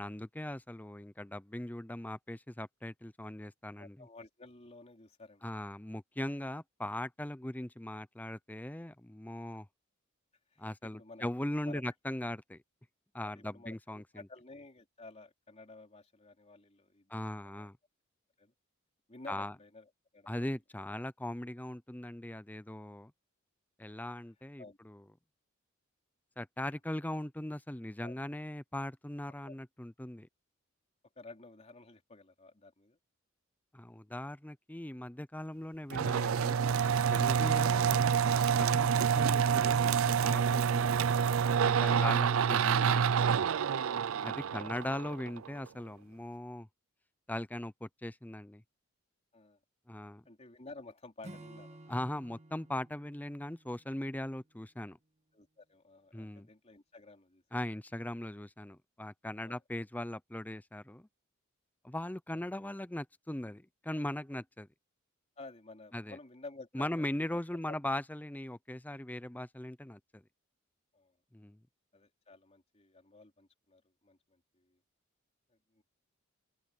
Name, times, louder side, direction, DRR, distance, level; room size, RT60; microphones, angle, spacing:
voice 1, 0.0-4.1 5.4-9.7 10.6-12.6 13.1-14.3 17.1-17.8 19.3-19.5 20.3-23.1 23.8-25.0 26.4-30.3 33.7-36.6 37.1-38.0 38.6-41.0 41.6-43.3 44.2-46.7 47.3-48.6 49.9-50.2 51.9-55.0 56.1-56.5 57.5-61.1 61.8-64.7 65.9-66.2 66.7-70.2 71.3-71.6, left 1 dB, 10° left, 0.6 m, -39 dB
voice 2, 3.8-5.5 10.5-11.3 11.6-11.8 13.2-17.7 18.4-18.5 19.1-20.3 24.6-24.8 26.7-26.8 28.0-28.2 29.4-29.5 31.1-33.0 41.9-42.3 44.5-44.7 49.3-49.6 50.2-51.8 55.3-57.4 59.4-59.6 62.3-62.4 65.4-67.4 67.7-67.8 70.9-71.2 71.9-74.8 75.5-75.8, left 3 dB, 30° left, 3.3 m, -52 dB
sound 1, 35.9-45.5, right 7 dB, 75° right, 0.4 m, -28 dB
Acoustic guitar / Strum, 51.2-54.7, right 1 dB, 35° right, 2.4 m, -54 dB
open air
head